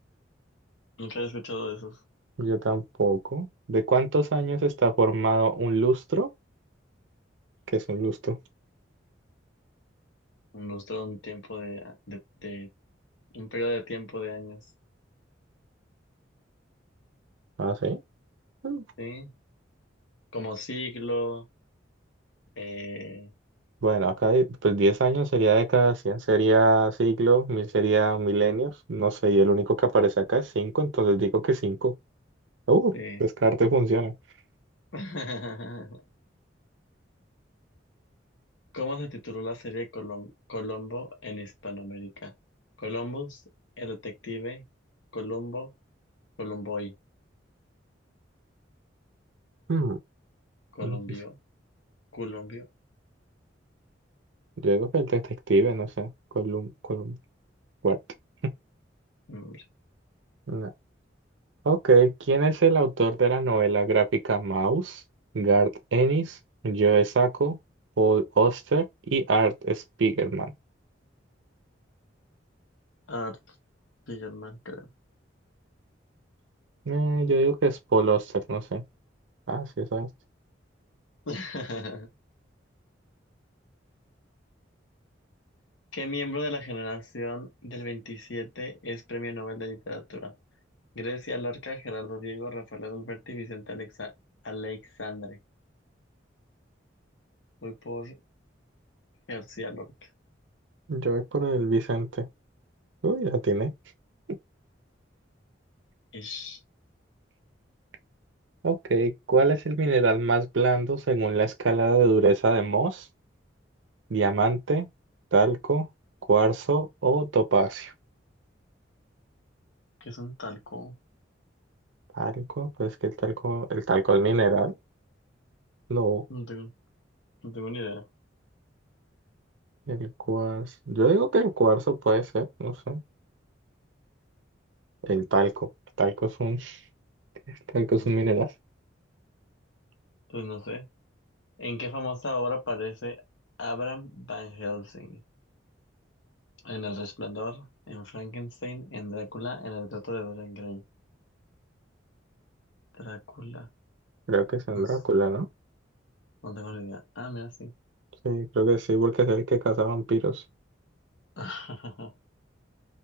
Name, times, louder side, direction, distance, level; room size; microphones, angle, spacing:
voice 1, 1.0-2.0 10.5-12.7 13.3-14.6 19.0-19.3 20.3-21.4 22.6-23.3 32.9-33.2 34.9-36.0 38.7-42.3 42.8-43.4 43.8-44.6 45.1-45.7 46.4-46.9 50.7-51.4 52.1-52.7 59.3-59.6 73.1-73.4 74.1-74.9 81.3-82.1 85.9-90.3 90.9-94.1 94.4-95.4 97.6-98.1 99.3-99.9 106.1-106.6 120.0-120.9 126.3-126.7 127.4-128.0 138.0-138.1 140.3-140.8 141.6-143.2 143.6-145.2 146.6-150.8 153.0-153.7 154.7-155.0 156.4-157.7 161.4-162.1, left 2 dB, 80° left, 1.0 m, -35 dB
voice 2, 2.4-6.3 7.7-8.4 17.6-18.0 18.6-18.9 23.8-31.9 32.7-32.9 33.2-34.1 49.7-50.0 50.8-51.0 54.6-55.2 55.5-56.1 56.3-57.2 57.8-58.0 60.5-60.7 61.6-65.0 65.3-66.4 66.6-67.6 68.0-70.5 76.9-78.2 78.5-78.8 79.5-80.1 100.9-102.3 103.0-103.7 108.6-113.0 114.1-114.9 115.3-115.9 116.3-117.9 122.1-124.7 125.9-126.2 129.9-133.0 135.0-135.7 136.0-136.8 137.7-138.5 154.3-155.5 158.2-160.4, right 3 dB, 75° right, 0.6 m, -24 dB
2.5 x 2.3 x 3.0 m
head